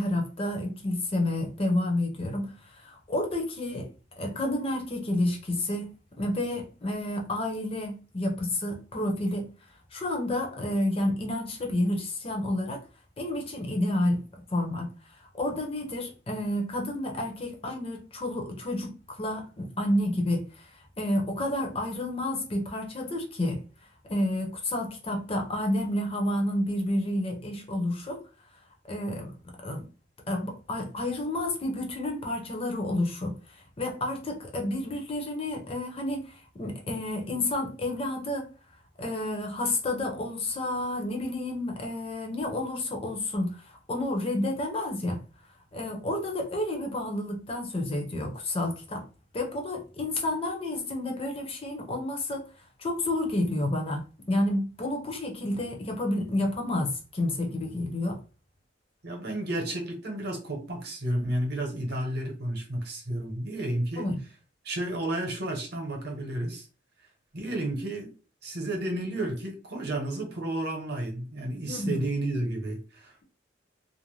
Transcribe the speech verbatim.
Her hafta kiliseme devam ediyorum. Oradaki kadın erkek ilişkisi ve aile yapısı, profili şu anda yani inançlı bir Hristiyan olarak benim için ideal format. Orada nedir? Kadın ve erkek aynı çoluk, çocukla anne gibi o kadar ayrılmaz bir parçadır ki kutsal kitapta Adem'le Havva'nın birbiriyle eş oluşu ayrılmaz bir bütünün parçaları oluşu ve artık birbirlerini hani insan evladı hastada olsa ne bileyim ne olursa olsun onu reddedemez ya. Orada da öyle bir bağlılıktan söz ediyor kutsal kitap ve bunu insanlar nezdinde böyle bir şeyin olması çok zor geliyor bana. Yani bunu bu şekilde yapabil yapamaz kimse gibi geliyor. Ya ben gerçeklikten biraz kopmak istiyorum. Yani biraz idealleri konuşmak istiyorum. Diyelim ki evet. şöyle olaya şu açıdan bakabiliriz. Diyelim ki size deniliyor ki kocanızı programlayın. Yani istediğiniz gibi.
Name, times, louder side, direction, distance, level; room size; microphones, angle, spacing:
voice 1, 0.0-3.9 4.2-9.5 9.9-12.8 13.2-14.9 15.2-23.6 24.1-28.2 28.9-29.3 29.6-29.8 30.3-38.5 39.0-45.2 45.7-49.1 49.3-52.5 52.8-58.2 64.0-64.2 71.7-72.0, left 1 dB, 30° left, 0.6 m, -30 dB
voice 2, 59.0-64.1 64.6-66.7 67.3-68.1 68.4-73.2, right 1 dB, 55° right, 0.8 m, -32 dB
2.5 x 2.1 x 3.1 m
head